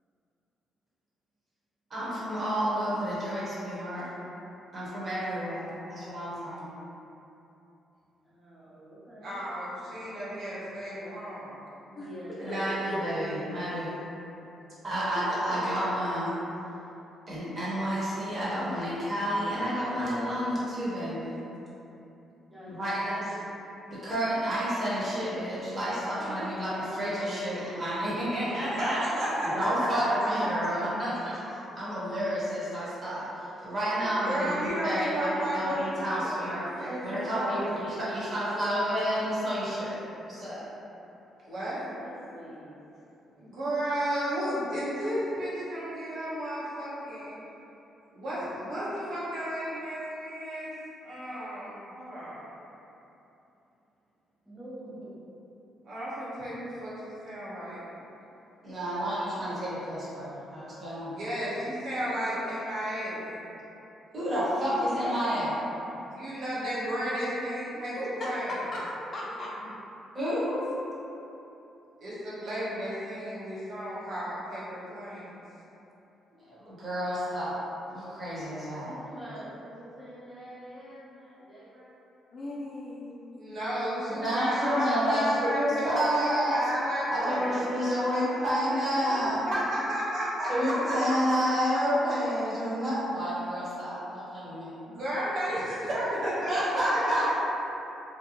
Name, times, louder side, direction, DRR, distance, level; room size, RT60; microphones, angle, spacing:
voice 1, 1.9-4.1 4.7-6.7 12.4-14.0 14.8-16.4 17.3-21.4 22.7-23.2 23.9-26.7 27.0-29.0 29.4-31.4 31.7-36.7 37.0-40.0 40.3-40.6 58.6-61.2 64.1-65.5 70.1-70.5 76.5-77.6 77.9-78.9 84.1-86.6 87.1-89.5 90.5-94.7 96.5-97.4, equal, 40° right, -10 dB, 1.1 m, -30 dB
voice 2, 8.2-9.5 11.8-13.0 22.5-23.5 25.9-26.5 26.7-26.9 27.2-27.3 29.3-30.4 41.7-42.8 43.2-43.4 54.4-55.1 64.6-65.1 65.4-65.5 69.3-69.7 78.8-81.9 87.1-89.2 90.1-91.1, equal, 5° right, -10 dB, 0.8 m, -44 dB
voice 3, 9.2-11.6 28.5-29.7 29.9-30.3 31.9-32.0 34.0-36.4 36.8-37.8 41.4-41.8 43.4-47.4 48.1-50.7 51.0-52.5 55.8-56.9 57.2-57.8 61.1-63.4 66.1-68.6 72.0-75.4 83.4-87.6 89.1-89.2 89.5-91.1 94.8-96.5 96.9-97.0, equal, 65° right, -10 dB, 1.0 m, -33 dB
voice 4, 12.4-13.0 15.1-15.2 15.6-15.7 67.7-69.5 70.5-70.6 82.3-83.1, left 1 dB, 50° left, -5 dB, 0.5 m, -37 dB
2.6 x 2.2 x 2.9 m, 2.9 s
cardioid pair, 90°, 0 cm